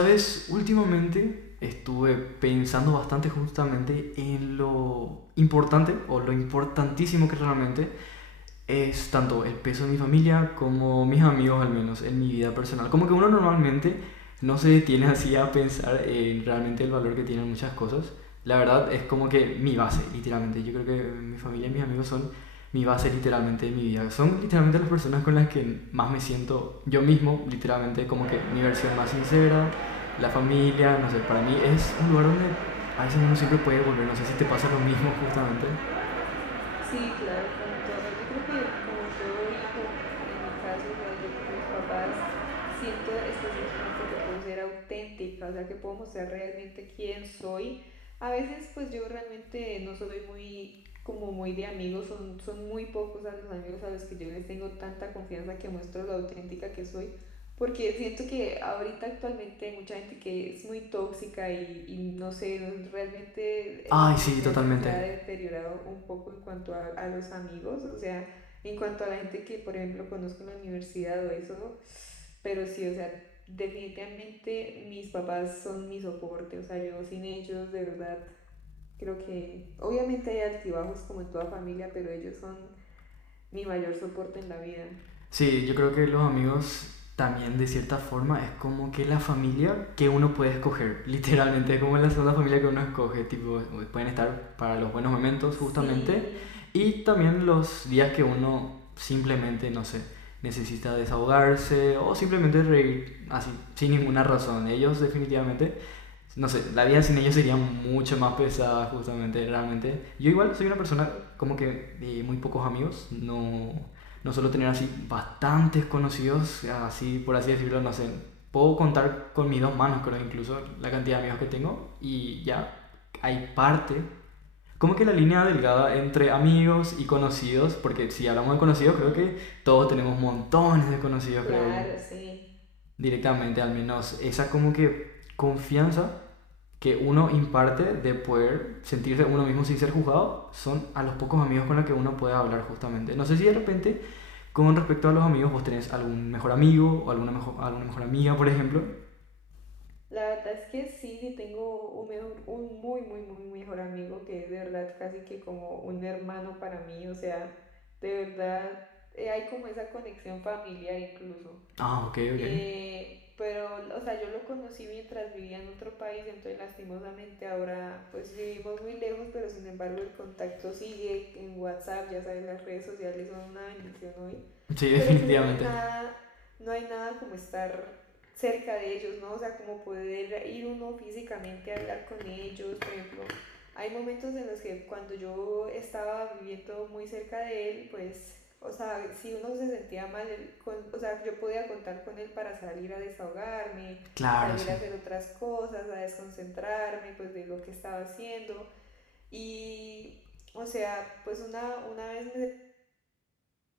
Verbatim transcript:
Sabes, últimamente estuve pensando bastante justamente en lo importante o lo importantísimo que realmente es tanto el peso de mi familia como mis amigos, al menos en mi vida personal. Como que uno normalmente no se detiene así a pensar en realmente el valor que tienen muchas cosas. La verdad es como que mi base, literalmente. Yo creo que mi familia y mis amigos son mi base literalmente de mi vida. Son literalmente las personas con las que más me siento yo mismo, literalmente como que mi versión más sincera. La familia, no sé, para mí es un lugar donde a veces uno siempre puede volver. No sé si te pasa lo mismo justamente. Sí, claro, con todo. Yo creo que como todo hijo, en mi caso, yo con mis papás, siento esta sensación de que puedo ser auténtica, o sea, que puedo mostrar realmente quién soy. A veces, pues yo realmente no soy muy, como muy de amigos, son, son muy pocos a los amigos a los que yo les tengo tanta confianza que muestro lo auténtica que soy. Porque siento que ahorita actualmente hay mucha gente que es muy tóxica y, y no sé, realmente Ay, sí, totalmente. Se ha deteriorado un poco en cuanto a, a los amigos, o sea, en cuanto a la gente que, por ejemplo, conozco en la universidad o eso, pero sí, o sea, definitivamente mis papás son mi soporte, o sea, yo sin ellos, de verdad, creo que, obviamente hay altibajos como en toda familia, pero ellos son mi mayor soporte en la vida. Sí, yo creo que los amigos también de cierta forma es como que la familia que uno puede escoger, literalmente es como la segunda familia que uno escoge, tipo, pueden estar para los buenos momentos justamente, sí. Y también los días que uno simplemente, no sé, necesita desahogarse o simplemente reír así, sin ninguna razón. Ellos definitivamente, no sé, la vida sin ellos sería mucho más pesada justamente, realmente. Yo igual soy una persona como que de muy pocos amigos, no... No suelo tener así bastantes conocidos, así por así decirlo, no sé. Puedo contar con mis dos manos, creo, incluso la cantidad de amigos que tengo. Y ya hay parte, como que la línea delgada entre amigos y conocidos. Porque si hablamos de conocidos, creo que todos tenemos montones de conocidos, creo. Claro, sí. Directamente, al menos esa como que confianza que uno imparte de poder sentirse uno mismo sin ser juzgado, son a los pocos amigos con los que uno puede hablar justamente. No sé si de repente, con respecto a los amigos, vos tenés algún mejor amigo o alguna mejor, alguna mejor amiga, por ejemplo. La verdad es que sí, sí tengo un, mejor, un muy, muy, muy mejor amigo que es de verdad casi que como un hermano para mí, o sea, de verdad hay como esa conexión familiar incluso. Ah, ok, ok. Eh, Pero, o sea, yo lo conocí mientras vivía en otro país, entonces lastimosamente ahora pues vivimos muy lejos, pero sin embargo el contacto sigue en WhatsApp, ya sabes, las redes sociales son una bendición hoy. Sí, pero definitivamente. No hay, nada, no hay nada como estar cerca de ellos, ¿no? O sea, como poder ir uno físicamente a hablar con ellos, por ejemplo. Hay momentos en los que cuando yo estaba viviendo muy cerca de él, pues... O sea, si uno se sentía mal, con, o sea, yo podía contar con él para salir a desahogarme, claro, salir sí. a hacer otras cosas, a desconcentrarme pues de lo que estaba haciendo. Y, o sea, pues una, una vez me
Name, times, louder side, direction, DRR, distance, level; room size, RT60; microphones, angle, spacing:
voice 1, 0.0-1.3 1.6-8.3 8.7-18.1 18.5-32.6 33.0-35.8 63.9-65.0 85.3-86.9 87.2-96.5 96.7-98.7 99.0-100.1 100.4-106.0 106.4-111.1 111.4-113.9 114.2-118.2 118.5-122.7 123.2-124.1 124.8-131.9 133.0-135.0 135.4-136.1 136.8-148.9 161.8-162.6 174.7-175.7 194.2-194.6, left 5 dB, 90° left, 7 dB, 0.4 m, -25 dB
voice 2, 21.4-21.9 36.8-42.2 42.8-50.7 51.1-57.2 57.6-73.2 73.5-78.2 79.0-82.7 83.5-85.0 95.8-96.6 111.1-111.2 128.8-129.3 131.4-132.4 150.1-157.5 158.0-158.8 159.1-161.6 162.4-174.4 174.7-176.2 176.6-177.9 178.4-198.8 199.3-200.1 200.5-202.5, equal, 5° left, 1 dB, 0.4 m, -37 dB
sound 1, 28.2-44.4, right 3 dB, 50° right, 0.5 m, -33 dB
5.2 x 2.2 x 3.3 m, 0.79 s
head